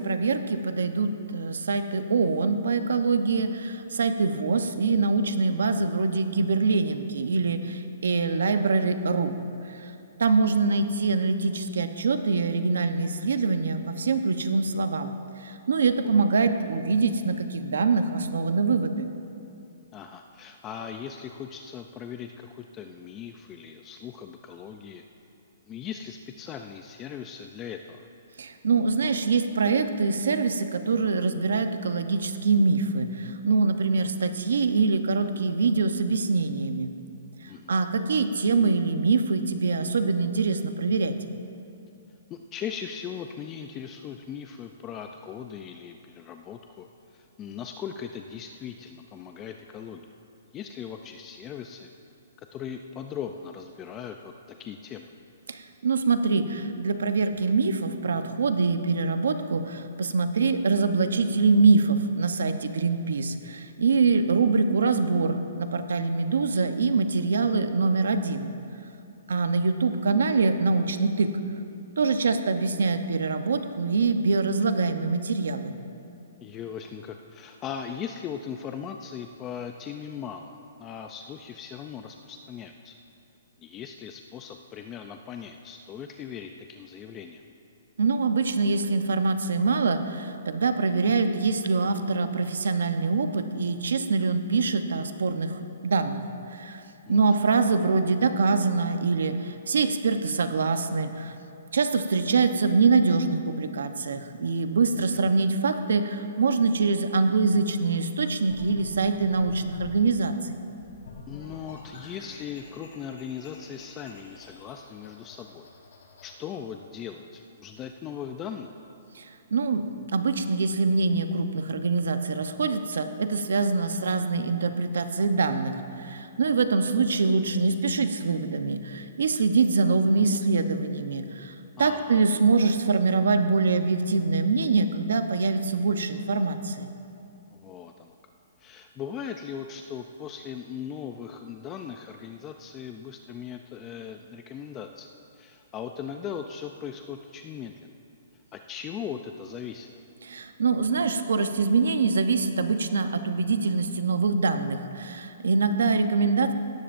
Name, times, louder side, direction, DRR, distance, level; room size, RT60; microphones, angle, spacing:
voice 1, 0.0-9.3 9.7-9.9 10.2-15.1 15.4-19.1 28.4-36.9 37.7-41.1 55.5-68.5 69.3-71.4 72.0-75.7 88.0-96.8 97.1-101.3 101.7-110.6 119.1-119.9 120.1-136.9 150.2-156.5, right 4 dB, 85° right, 9 dB, 0.8 m, -24 dB
voice 2, 19.9-25.0 25.7-28.1 37.5-37.8 42.3-50.1 50.5-51.9 52.5-54.3 54.6-55.1 76.4-83.0 83.6-87.4 97.1-97.4 104.9-105.3 111.3-115.7 116.2-118.7 131.8-132.2 137.5-138.2 138.6-145.1 145.3-147.9 148.5-149.9, left 7 dB, 20° left, 5 dB, 0.4 m, -39 dB
sound 1, 108.5-110.1 110.8-116.3, left 4 dB, 65° left, 3.2 m, -46 dB
17.0 x 14.0 x 2.6 m, 2.7 s
hypercardioid pair, 155°, 0 cm